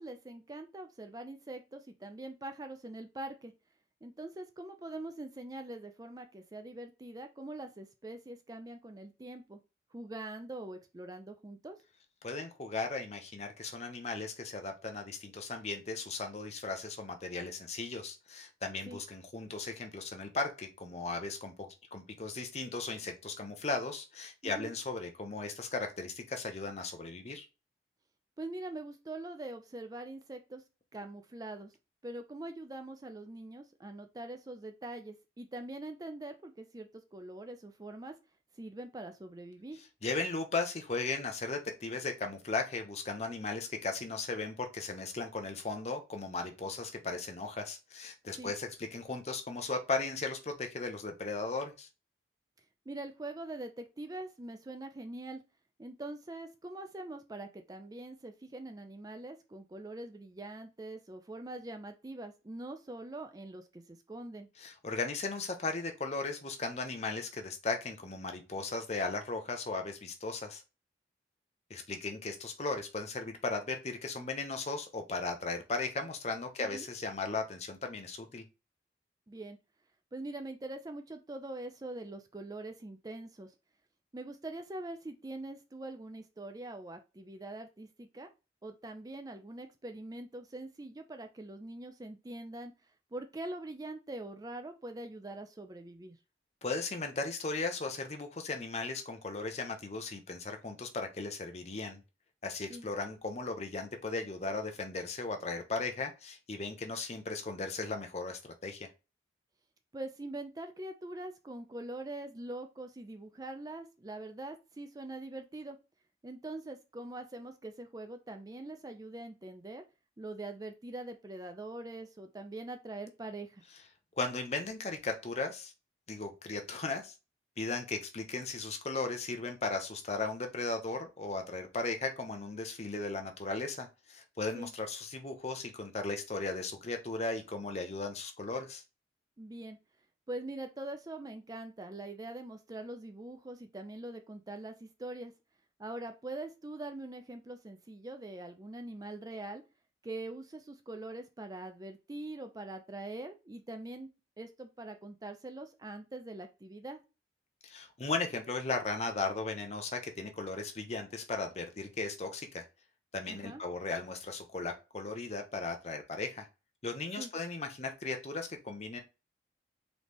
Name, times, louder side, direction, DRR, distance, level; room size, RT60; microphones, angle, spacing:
voice 1, 0.0-3.5 4.0-9.6 9.9-11.8 18.9-19.0 24.4-24.7 28.4-30.6 30.9-31.7 32.0-38.1 38.6-39.8 48.4-48.5 52.9-55.4 55.8-64.5 76.6-76.9 79.3-79.6 80.1-83.5 84.1-88.3 88.6-92.7 93.1-96.2 102.7-102.8 109.9-115.8 116.2-119.8 120.2-123.6 134.5-134.7 139.4-139.8 140.3-145.3 145.8-149.6 150.0-154.1 154.4-157.0 163.3-163.6 167.2-167.3, right 2 dB, 20° right, 7 dB, 0.4 m, -43 dB
voice 2, 12.2-27.4 40.0-51.9 64.6-70.6 71.7-78.4 96.6-102.0 102.4-108.9 124.2-125.7 126.1-127.1 127.6-138.8 157.6-162.7 163.1-166.5 166.8-169.0, left 3 dB, 35° left, 5 dB, 0.7 m, -37 dB
4.0 x 3.2 x 3.4 m, 0.29 s
head